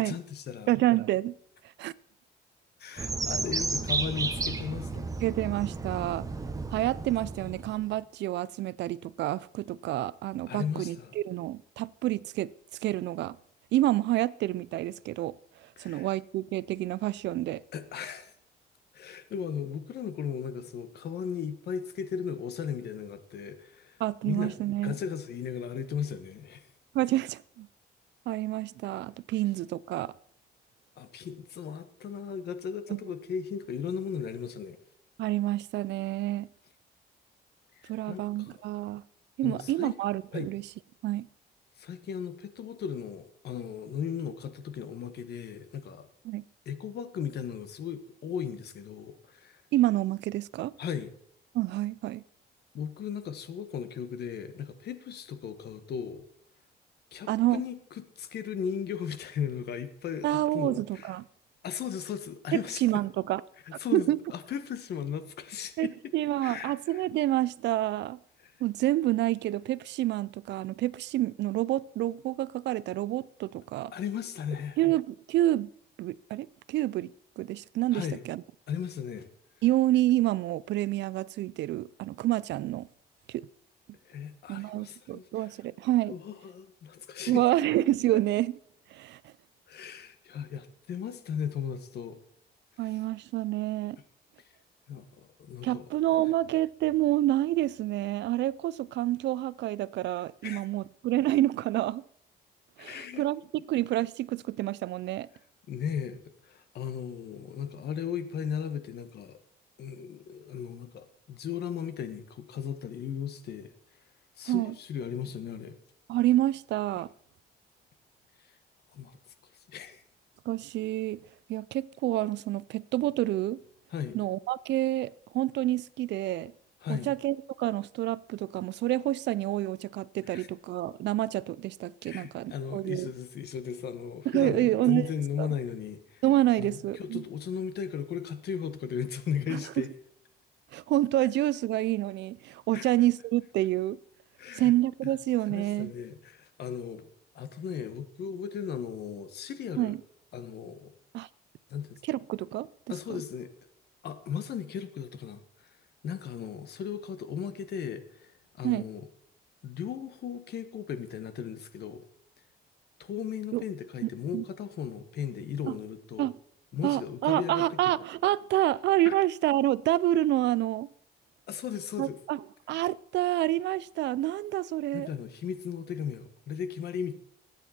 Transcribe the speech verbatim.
はい、ガチャンとしたらガチャンって。あれよくカバンにつけてますか？つけてました。流行ってましたよね。缶バッジを集めたりとか、服とか、あのバッグにつありました。けるの、たっぷりつけ、つけるのが、今も流行ってるみたいですけど、その ワイツーケー 的なファッションで。でもあの僕らの頃のなんかそのカバンにいっぱいつけてるのがおしゃれみたいなのがあって、あってみんなましたね。ガチャガチャ言いながら歩いてましたよね。ガチャガチャ。ありました。あとピンズとか。あ、ピンツもあったな。ガチャガチャとか景品とかいろんなものになりましたね。ありましたね。プラバンなんか、か。今、今もあるとはい。嬉しい。はい。最近あのペットボトルの、あの飲み物を買った時のおまけで、なんかはい。エコバッグみたいなのがすごい多いんですけど、今のおまけですか？はい。あ、はい、はい。僕なんか小学校の記憶で、なんかペプシとかを買うと、キャップあの、にくっつける人形みたいなのがいっぱいスター・ウォーあったのを、ズとか、あ、そうです、そうです。ありましたね。ペプシマンとか。そうです。あ、ペプシマン懐かしペプシい。マン集めてました。もう全部ないけど、ペプシマンとか、あのペプシのロボ、ロゴが書かれたロボットとか、ありましたね。キューブ、キューブ、あれキューブリックでしたっけ？何ではい。したっけ？あのありましたね。異様に今もプレミアがついてる、あの、クマちゃんの、キュ、え、名前をちあります。ょっと忘れ。はうわい。ー懐かしい。うわあれですよね。いや、やってましたね、友達と。ありましたね。いや、なんか、キャップのおまけってもうないですね。あれこそ環境破壊だから今もう作れないのかな。プラスチックにプラスチック作ってましたもんね。ねえ、あの、なんかあれをいっぱい並べて、なんか、うん、あの、なんか、ジオラマみたいにこう飾ったりいろいろして、すごいはい。種類ありましたね、あれ。ありました。懐かしい。しかし、いや、結構あの、そのペットボトルはい、のおまけ、本当に好きで、お茶はい。券とかのストラップとかも、それ欲しさに多いお茶買ってたりとか、生茶とでしたっけ？なんか、あの、そういう。一緒です、一緒です。あの、普段え同じ全然飲まですか？ないのに、飲まないあの、です。今日ちょっとお茶飲みたいからこれ買ってよとかでめっちゃお願いして、本当はジュースがいいのに、お茶にするっていう戦略ですよしてましたね。ね。あの、あとね、僕覚えてるのは、あの、シリアはい。ル、あの、あ、なんていうんですか。ケロックとかであ、すか？そうですね。あ、まさにケロックだったかな。なんかあの、それを買うとおまけで、あはい。の、両方蛍光ペンみたいになってるんですけど、透明のペンよって書いて、もう片方のペンで色を塗るあ、と、文字があ、浮かびあ、上がってくる。あ、あ、あった、ありました。あの、ダブルのあの、あ、そうです、そうあ、です。あ、あった、ありました。なんだそれ。なんかあの、秘密のお手紙はこれで決まりみ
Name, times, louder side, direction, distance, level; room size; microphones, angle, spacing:
voice 1, 0.0-0.7 2.8-5.1 10.5-11.1 15.8-16.1 17.7-18.3 18.9-26.7 31.0-34.8 37.8-38.6 39.4-40.0 40.3-40.5 41.8-46.1 46.6-49.6 50.8-51.1 52.7-56.3 57.1-61.1 61.6-63.0 63.7-66.1 66.4-67.0 68.4-68.6 73.9-74.8 77.9-78.2 78.7-79.3 84.0-85.5 86.1-87.4 88.1-88.2 89.7-92.2 92.8-92.9 94.9-95.8 100.4-100.6 102.8-103.3 105.7-109.4 109.8-113.7 114.4-115.8 118.9-119.2 119.7-120.0 123.9-124.2 126.8-127.1 130.3-130.5 132.0-136.2 136.6-139.9 142.7-142.9 144.4-144.7 145.0-145.1 145.5-147.1 147.3-150.0 150.3-150.9 151.7-152.0 152.9-153.5 154.0-155.4 156.0-159.1 159.6-162.0 163.0-166.3 166.7-167.8 169.0-169.1 171.5-172.2 174.9-177.1, left 7 dB, 65° left, 1.5 m, -36 dB
voice 2, 0.7-1.3 1.8-1.9 5.2-6.3 6.7-12.5 12.8-13.4 13.7-15.3 15.6-17.6 24.0-24.9 26.9-27.7 28.3-30.1 32.9-33.0 35.2-36.5 37.9-39.0 39.4-40.7 41.0-41.3 46.3-46.4 49.7-50.7 51.5-52.2 57.3-57.6 60.2-61.2 62.5-63.4 63.9-64.2 65.8-68.2 68.6-73.9 74.8-75.7 76.0-78.4 79.6-82.9 83.3-83.5 84.5-86.1 87.3-88.5 88.9-89.3 92.8-94.0 95.6-102.0 102.8-103.4 103.7-105.3 114.5-114.8 116.1-117.1 120.5-121.2 121.5-123.6 124.1-126.5 126.9-133.1 134.3-135.1 135.4-135.5 136.2-137.2 139.5-139.6 140.7-144.0 144.5-145.9 149.8-150.0 151.1-151.3 152.1-152.9 158.6-158.9 163.5-163.6 164.3-164.4 165.7-165.8 166.2-166.3 166.8-170.9 172.0-172.4 172.7-175.1, right 15 dB, 80° right, 0.5 m, -28 dB
sound 1, 3.0-7.9, right 3 dB, 20° right, 1.1 m, -33 dB
22.0 x 9.0 x 4.4 m
cardioid pair, 130°, 18 cm